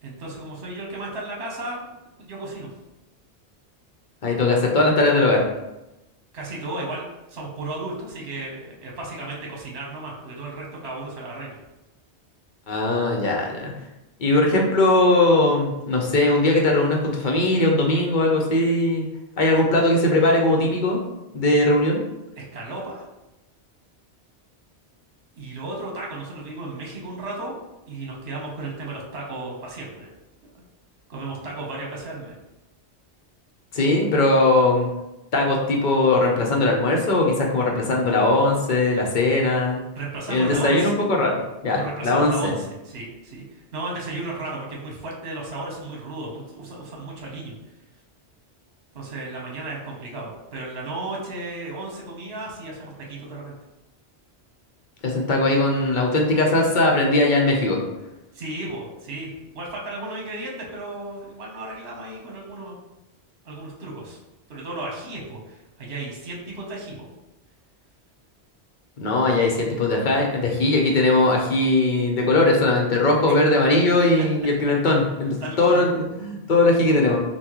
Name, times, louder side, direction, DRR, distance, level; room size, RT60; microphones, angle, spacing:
voice 1, 0.0-2.7 6.3-11.6 22.4-23.1 25.3-30.1 30.5-30.6 31.1-32.4 40.0-41.0 41.7-47.5 48.9-53.5 58.3-62.8 63.4-64.2 64.5-67.1 75.4-75.9, right 2 dB, 70° right, -2 dB, 1.2 m, -34 dB
voice 2, 4.2-5.4 12.7-13.7 14.2-19.1 19.4-21.0 21.3-22.0 33.7-34.9 35.3-39.8 40.3-41.3 41.6-42.5 55.0-57.8 69.0-77.2, left 2 dB, 50° left, 0 dB, 0.9 m, -20 dB
5.6 x 2.4 x 3.0 m, 0.96 s
omnidirectional pair, 1.1 m